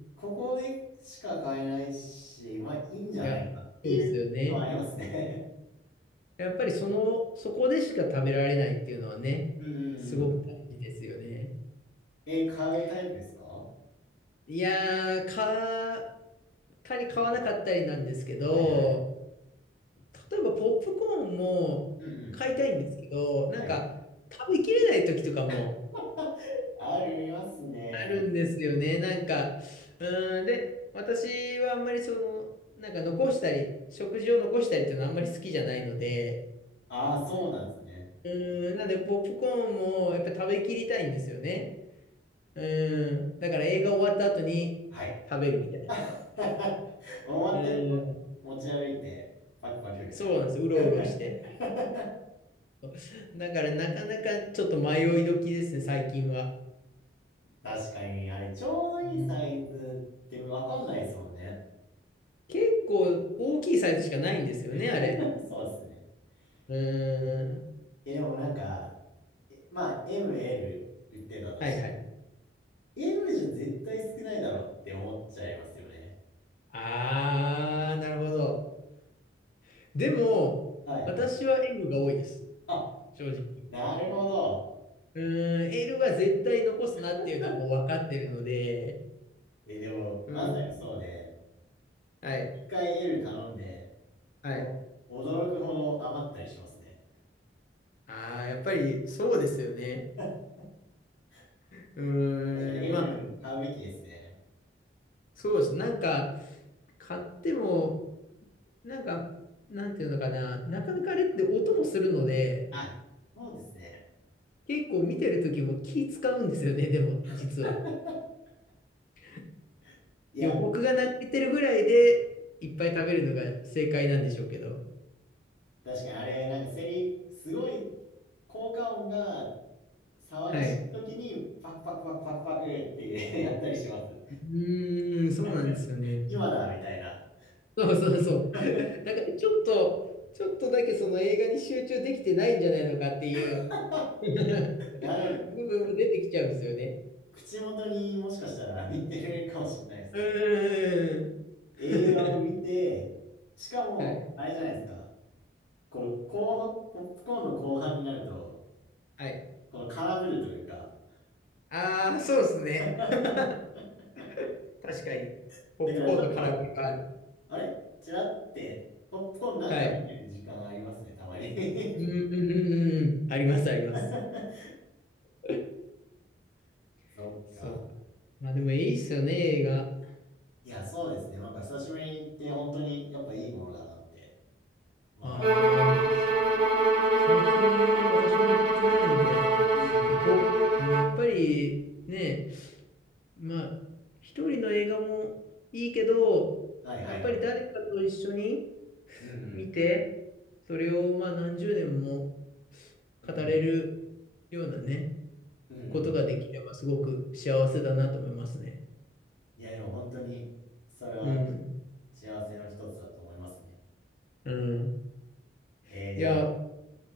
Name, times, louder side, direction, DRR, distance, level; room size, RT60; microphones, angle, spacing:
voice 1, 0.2-0.8 1.0-3.4 3.8-4.1 4.5-5.4 9.6-10.2 12.3-13.6 18.5-18.7 22.0-22.4 23.6-23.7 25.5-25.6 25.9-28.1 36.9-38.0 44.9-45.1 45.9-48.0 48.4-49.2 49.6-50.2 50.8-51.1 51.4-52.1 57.6-60.0 60.3-61.5 64.7-66.0 68.1-68.9 69.7-70.8 71.1-71.8 73.0-76.1 80.9-81.2 82.7-82.9 83.7-84.6 87.2-87.5 89.7-91.3 92.7-93.9 94.5-94.6 95.1-96.9 100.2-100.3 101.3-101.4 102.5-104.3 112.7-112.9 113.3-114.0 117.2-118.2 119.8-119.9 120.3-120.6 125.8-127.1 127.4-127.8 128.5-129.5 130.3-134.2 135.4-135.7 136.0-137.5 138.5-138.6 143.3-144.1 145.0-145.4 147.5-150.3 151.8-153.1 153.6-155.0 155.9-158.5 159.7-160.8 162.8-163.3 164.2-164.3 165.5-165.6 165.9-166.5 167.5-167.7 168.0-168.7 169.1-172.0 173.9-174.7 177.1-177.8 180.6-184.2 185.2-186.3 189.7-190.1 196.8-197.3 199.2-199.6 203.2-203.5 205.7-206.1 209.6-210.5 211.0-211.4 212.2-213.7 215.9-216.5, left 1 dB, 80° left, -8 dB, 0.9 m, -34 dB
voice 2, 3.8-4.6 6.4-9.4 10.1-11.5 14.5-16.0 16.8-19.0 20.1-21.8 22.4-23.8 24.4-25.7 27.9-30.6 30.9-32.5 32.8-33.7 33.9-36.3 38.2-41.7 42.6-44.7 45.3-45.8 47.5-48.1 50.2-51.3 52.9-56.5 59.2-59.3 62.5-65.1 66.7-67.6 71.6-72.0 76.7-78.6 79.9-80.6 81.2-82.3 83.2-83.4 85.1-88.9 90.3-90.6 92.2-92.5 94.4-94.6 98.1-100.1 101.7-103.0 105.4-106.5 107.0-107.9 108.8-109.2 109.7-112.7 114.7-117.7 119.2-119.4 120.4-122.2 122.6-124.8 130.5-130.8 134.4-136.4 137.8-139.9 140.4-143.6 144.2-144.7 145.2-146.9 150.1-151.3 151.9-152.4 154.0-154.2 159.2-159.4 161.7-162.8 163.1-163.5 164.4-164.5 164.8-165.3 165.8-167.0 169.7-169.9 172.0-174.0 175.4-175.6 177.6-177.8 178.4-179.8 185.2-186.0 187.3-189.5 190.1-190.5 190.8-191.7 192.1-192.7 193.4-193.7 194.4-195.3 195.7-196.5 197.1-198.6 199.1-200.1 200.7-202.2 202.7-202.9 203.3-203.9 204.5-205.0 205.9-208.8 211.2-211.6 214.5-214.9 216.2-216.5, left 2 dB, 45° left, 3 dB, 0.4 m, -28 dB
Bowed string instrument, 185.4-191.2, right 2 dB, 30° right, 0.4 m, -24 dB
2.4 x 2.2 x 3.7 m, 0.89 s
head